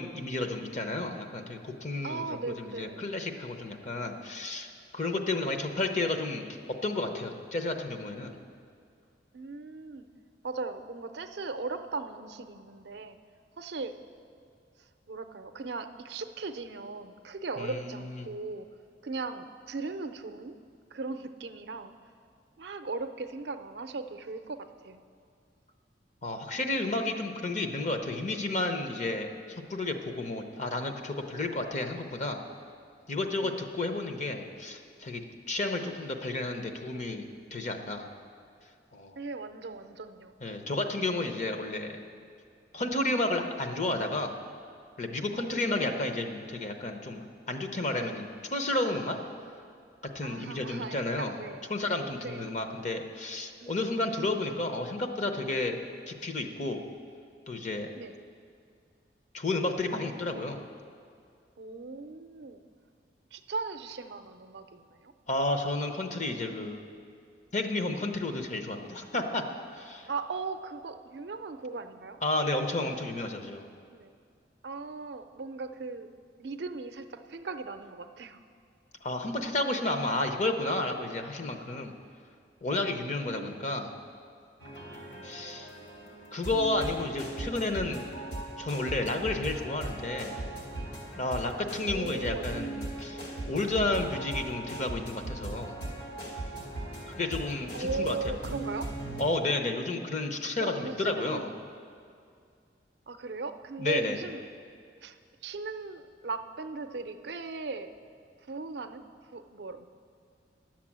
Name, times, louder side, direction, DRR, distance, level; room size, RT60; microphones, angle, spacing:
voice 1, 0.0-6.5 6.8-8.4 17.6-17.9 26.2-32.4 33.1-35.2 35.5-37.2 37.5-38.1 38.9-39.2 40.4-42.0 42.7-44.4 45.0-49.2 50.1-51.4 51.7-55.8 56.1-56.8 57.5-57.9 59.3-60.7 65.3-66.9 67.5-69.4 69.7-70.1 72.2-73.6 79.0-81.9 82.6-83.9 85.2-85.7 86.3-88.0 88.6-90.4 91.2-93.2 93.5-95.8 97.1-98.4 99.2-101.5 103.8-104.2, left 2 dB, 40° left, 4 dB, 0.8 m, -31 dB
voice 2, 2.0-3.1 9.3-10.1 10.4-13.2 13.6-13.9 14.8-18.7 19.0-20.6 20.9-21.9 22.6-25.0 33.4-33.6 39.2-40.3 45.4-46.2 48.0-48.2 50.2-51.7 52.2-52.6 53.6-54.1 58.0-58.1 61.6-62.6 63.3-65.1 70.0-72.2 72.6-73.0 73.9-74.1 74.6-76.1 76.4-78.4 83.2-83.8 91.9-92.7 97.7-99.6 100.6-101.6 103.1-104.5 105.0-105.2 105.4-107.9 108.4-109.0 109.3-109.9, right 4 dB, 65° right, 8 dB, 0.5 m, -38 dB
sound 1, 84.6-99.2, right 2 dB, 70° left, 2.2 m, -39 dB
10.5 x 7.5 x 7.4 m, 2.3 s
head